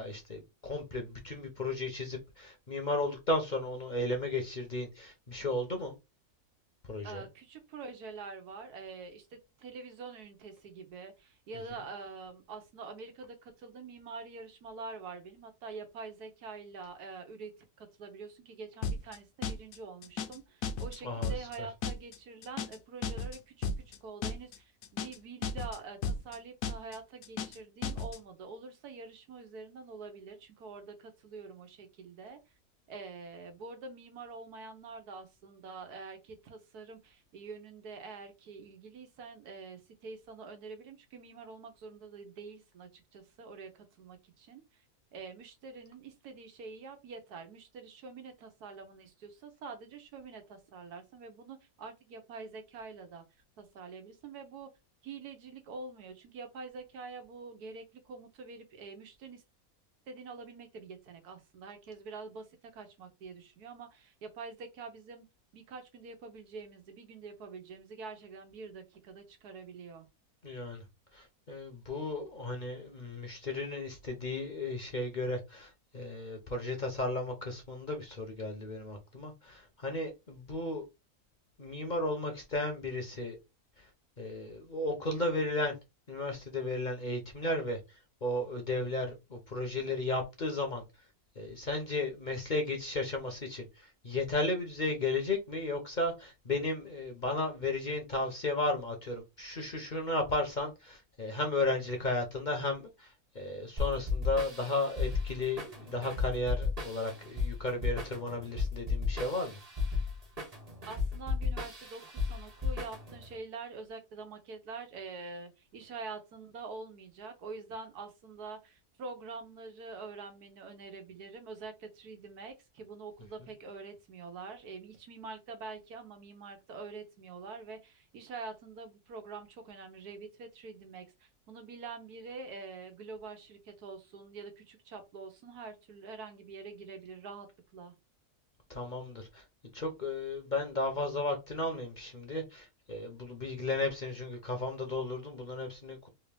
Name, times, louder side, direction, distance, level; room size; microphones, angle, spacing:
voice 1, 0.0-5.9 6.9-7.2 21.0-21.3 70.4-70.8 71.1-80.8 81.6-83.4 83.8-83.9 84.2-85.7 86.1-90.8 91.4-109.6 138.7-139.4 139.7-146.1, left 2 dB, 40° left, 0.7 m, -34 dB
voice 2, 7.0-17.5 17.8-32.4 32.9-44.6 45.1-53.2 53.6-54.7 55.0-59.4 60.1-65.3 65.5-70.1 110.9-137.5 137.7-137.9, right 4 dB, 90° right, 1.4 m, -46 dB
sound 1, 18.8-19.2 19.4-19.8 20.0-20.4 20.6-21.0 21.2-21.6 21.8-22.2 22.4-22.8 23.0-23.4 23.6-24.0 24.2-24.6 24.8-25.2 25.4-25.8 26.0-26.4 26.6-27.0 27.2-27.6 27.8-28.2, left 4 dB, 70° left, 1.0 m, -34 dB
sound 2, 103.8-113.3, left 4 dB, 30° right, 0.9 m, -34 dB
3.5 x 2.6 x 3.3 m
omnidirectional pair, 1.6 m